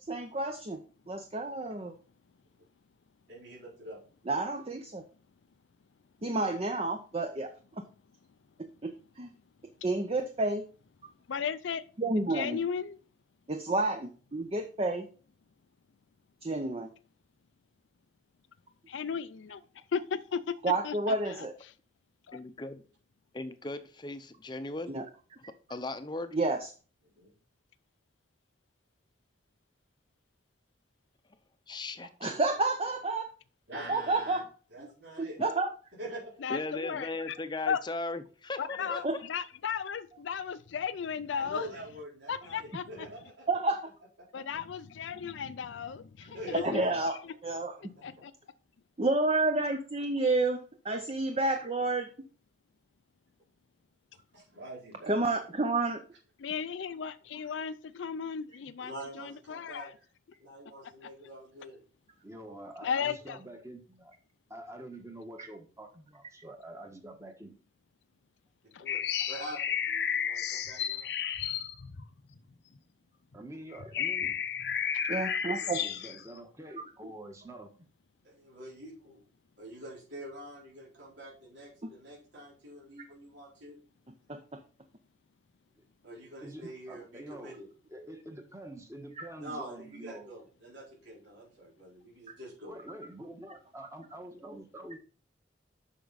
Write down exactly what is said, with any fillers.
Same question. Let's go. Maybe he looked it up. No, I don't think so. He might now, but yeah. In good faith. What is it? Genuine. Genuine? It's Latin. In good faith. Genuine. Genuino. Doctor, what is it? In good, in good faith, genuine? No. A Latin word? Yes. Shit. That's not it. That's yeah, the word. Answer, guys. Sorry. Wow, that, that was that was genuine though. I know that word. That's not it. But that was genuine though. Yeah. Yeah. Lord, I see you. I see you back, Lord. Why is he back? Come on, come on. Man, he wa he wants to come on. He wants Lion to join wants the class. Now he wants to make it all good. You know, uh, I, I just got back in. I, I don't even know what you're talking about, so I, I just got back in. What happened? You want to come back now? I mean, I mean, yeah. Is that, is that okay, or it's not okay? Well, you are you gonna stay around? You're gonna come back the next the next time too, and leave when you want to? Or are you gonna stay here and be committed? It, it depends. It depends. No, on, you gotta go. Then that's okay. No, I'm sorry, brother. You can just go. Wait, wait, go. I, I, I was, I was, I was.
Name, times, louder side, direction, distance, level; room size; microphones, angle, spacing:
voice 1, 0.1-0.8 1.1-1.9 4.3-5.0 6.2-7.5 8.8-9.3 9.8-10.6 12.0-12.6 13.5-15.1 16.4-16.9 20.6-21.5 24.9-25.1 26.3-26.7 32.2-33.3 33.9-34.5 34.8-34.9 35.2-35.7 39.0-39.2 43.5-43.9 46.6-47.2 47.4-47.8 49.0-50.6 50.9-52.1 55.1-56.0 75.1-75.8 81.8-81.9 84.3-84.6 89.2-89.3, right 2 dB, 30° right, 0.6 m, -30 dB
voice 2, 3.3-4.0 27.1-27.3 33.7-34.4 34.7-35.4 36.0-36.2 38.8-39.0 41.3-43.5 44.3-44.4 46.3-47.0 47.9-48.0 54.3-55.2 55.4-55.6 58.8-60.0 60.4-61.8 68.8-69.0 69.3-71.1 78.2-79.2 79.6-83.8 86.0-87.7 89.4-92.8, right 1 dB, 80° right, 4.2 m, -45 dB
voice 3, 11.3-11.8 12.3-13.0 18.9-19.6 19.9-20.5 20.8-21.5 22.3-22.4 36.4-37.3 37.7-37.8 38.6-41.7 42.3-43.1 44.3-46.8 47.2-47.3 48.0-48.3 56.4-59.9 61.0-61.1 62.8-63.4 68.7-68.8 74.9-75.0, left 7 dB, 85° left, 0.4 m, -35 dB
voice 4, 22.3-22.8 23.3-24.9 25.7-26.4 31.7-32.3 36.5-39.0, left 2 dB, 25° left, 0.7 m, -37 dB
voice 5, 62.2-64.1 64.5-67.5 73.3-74.4 75.6-77.9 85.8-85.9 86.1-87.5 87.9-90.3 92.7-95.0, right 1 dB, 15° right, 1.3 m, -46 dB
sound 1, 68.9-72.8 73.3-73.4 73.7-76.2, left 8 dB, 60° left, 0.7 m, -32 dB
8.1 x 5.9 x 4.0 m
head